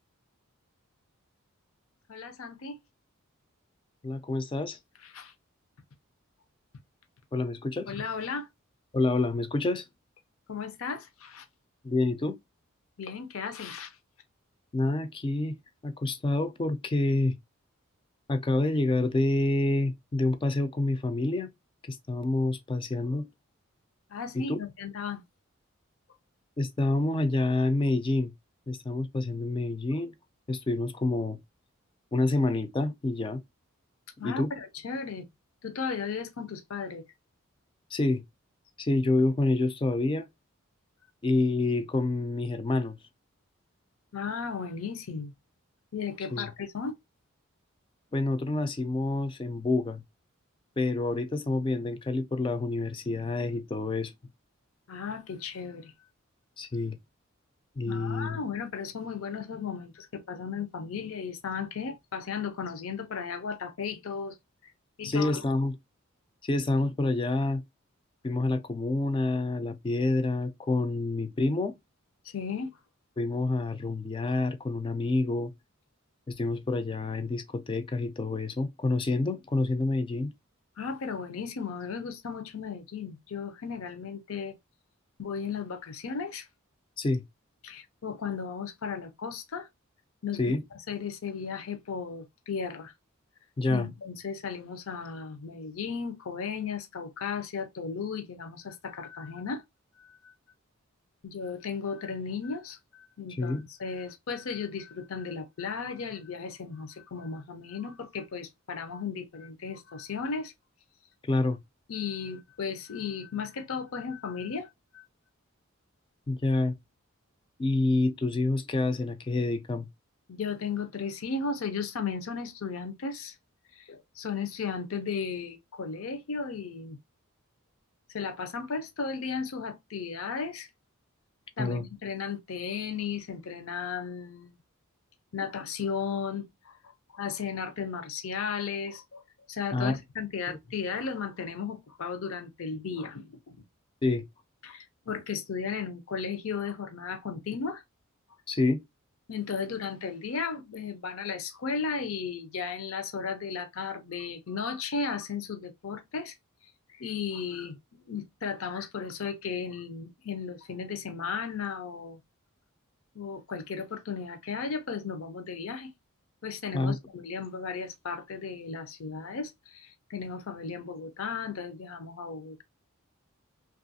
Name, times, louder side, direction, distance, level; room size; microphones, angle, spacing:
voice 1, 2.1-2.8 5.1-5.3 7.9-8.5 10.5-11.5 13.0-14.0 24.1-25.2 34.2-35.2 35.6-37.0 44.1-45.3 45.9-46.9 54.9-55.9 57.8-64.4 64.6-64.7 65.0-65.4 72.2-72.7 80.8-84.5 85.2-86.5 87.6-89.7 90.2-90.6 90.9-92.9 93.7-99.6 100.0-100.3 101.2-110.5 111.9-115.1 120.3-123.3 123.7-127.0 128.1-130.7 131.6-134.5 135.3-136.8 137.1-139.2 139.5-143.6 144.6-147.8 149.3-156.3 156.9-162.2 163.1-165.9 166.4-172.6, left 5 dB, 70° left, 0.5 m, -35 dB
voice 2, 4.0-4.8 7.3-7.9 8.9-9.9 11.8-12.4 14.7-15.6 15.8-17.4 18.3-21.5 21.8-23.3 24.3-24.6 26.6-28.3 28.7-30.1 30.5-31.4 32.1-33.4 34.2-34.5 37.9-38.2 38.8-40.3 41.2-43.0 46.3-46.5 48.1-50.0 50.8-54.1 56.6-57.0 57.8-58.4 65.0-65.8 66.4-67.6 68.2-71.7 73.2-75.5 76.3-80.3 87.0-87.2 90.4-90.6 93.6-93.9 103.3-103.6 111.3-111.6 116.3-116.8 117.6-119.9 131.6-131.9 139.7-140.0 140.5-140.6 144.0-144.2 148.5-148.8 166.7-167.0, left 2 dB, 25° left, 0.3 m, -28 dB
3.0 x 2.4 x 2.6 m
head